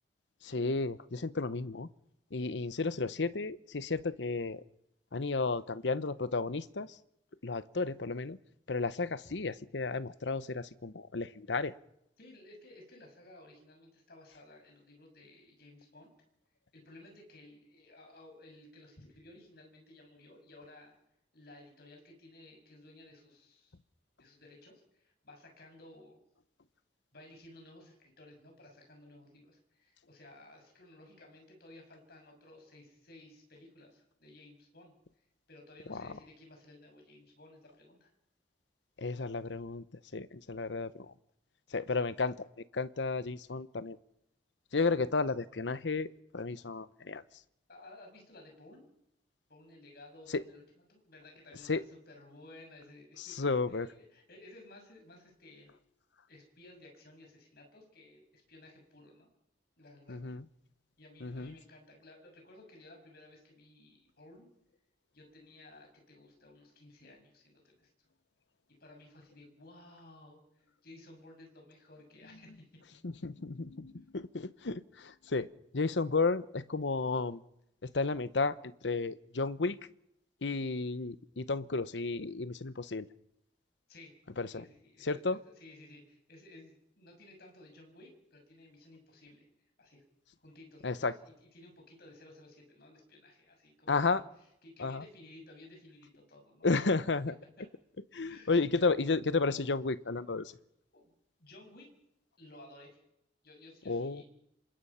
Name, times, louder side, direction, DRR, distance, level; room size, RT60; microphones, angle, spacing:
voice 1, 0.4-1.9 2.3-4.6 5.1-6.9 7.4-8.4 8.7-11.7 35.9-36.1 39.0-39.8 40.1-41.1 41.7-42.5 42.7-44.0 44.7-47.2 50.3-50.4 51.7-51.8 53.2-53.9 60.1-60.4 61.2-61.5 73.0-75.5 75.7-77.4 77.8-79.8 80.4-83.1 84.4-84.6 85.0-85.4 90.8-91.1 93.9-94.2 94.8-95.0 96.6-97.3 98.1-100.5 103.9-104.2, left 3 dB, 85° left, 15 dB, 0.9 m, -33 dB
voice 2, 12.2-16.1 16.7-20.9 21.3-23.8 24.2-26.2 27.1-38.1 47.7-48.9 49.5-50.6 50.9-55.7 56.3-59.3 59.8-60.2 61.0-64.5 65.1-67.9 68.8-72.7 83.9-84.1 84.5-89.5 89.8-90.0 90.4-94.0 94.6-96.7 98.3-98.5 100.9-101.1 101.4-101.9 102.4-103.0 103.4-104.2, left 2 dB, 60° left, 3 dB, 6.7 m, -56 dB
27.5 x 24.0 x 5.7 m, 0.81 s
head